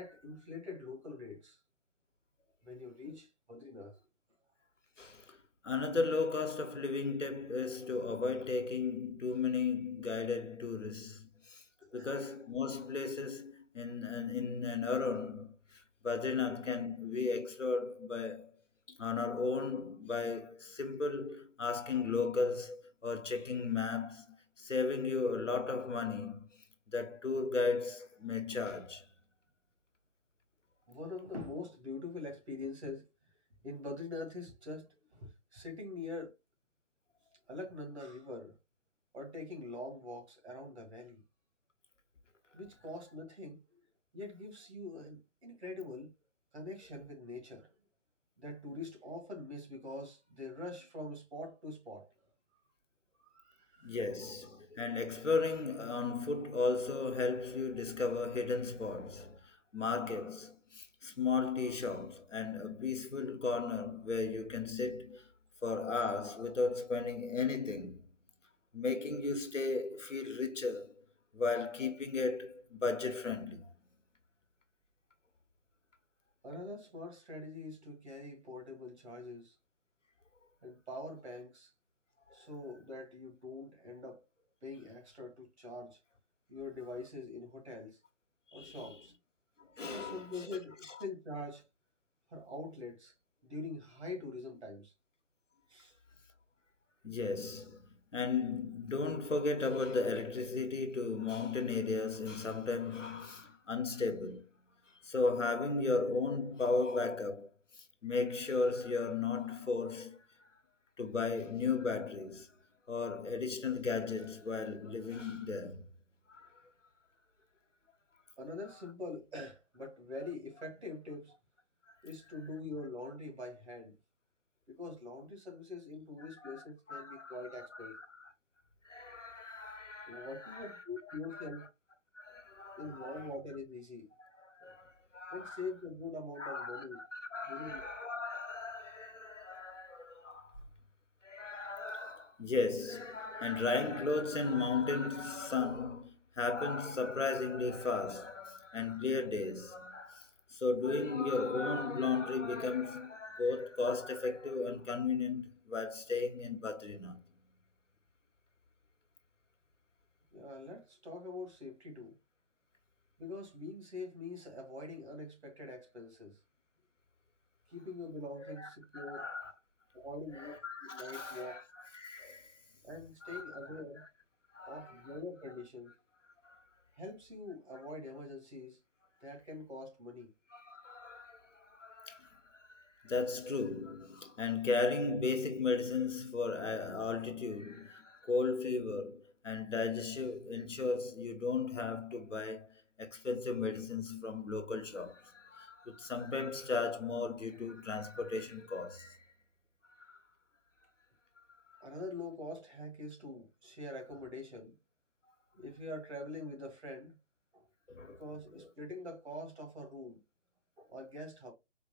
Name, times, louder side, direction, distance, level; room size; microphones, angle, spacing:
voice 1, 0.0-1.6 2.6-4.0 11.8-12.1 30.9-33.1 33.6-36.3 37.5-38.6 39.1-41.2 42.5-43.8 44.1-46.1 46.5-47.7 48.4-52.1 53.2-54.3 76.4-79.5 80.6-81.7 82.3-84.2 84.6-86.0 86.5-88.0 88.5-89.1 89.8-91.7 92.3-93.1 93.4-94.9 95.7-96.0 118.4-121.3 122.0-123.9 124.7-128.0 130.1-131.7 132.8-134.1 134.6-134.7 135.3-137.0 137.4-137.9 160.3-162.2 163.2-166.4 167.7-169.3 169.9-171.6 172.8-174.0 174.7-175.9 177.0-178.8 179.2-180.3 201.8-204.8 205.6-207.2 207.5-207.7 208.1-210.2 210.8-211.5, left 2 dB, 65° right, 1.8 m, -44 dB
voice 2, 5.0-5.4 5.6-11.6 11.9-18.5 19.0-26.5 26.9-29.0 53.8-59.4 59.7-65.3 65.6-68.0 68.7-70.9 71.3-73.7 88.5-88.9 89.8-90.3 97.0-97.8 98.1-104.5 105.0-107.5 108.0-110.2 111.0-112.5 112.9-115.8 116.3-116.5 126.4-128.3 128.8-130.7 131.3-131.5 132.1-133.3 134.5-134.8 135.1-135.6 136.4-140.5 141.2-157.2 168.6-168.7 168.9-169.5 170.4-171.6 171.9-172.5 173.2-173.8 174.5-174.9 176.4-176.6 180.5-182.4 182.7-199.2 200.1-200.2 207.9-208.2, left 4 dB, 90° left, 1.0 m, -35 dB
4.5 x 2.3 x 2.8 m
figure-of-eight pair, 145°, 36 cm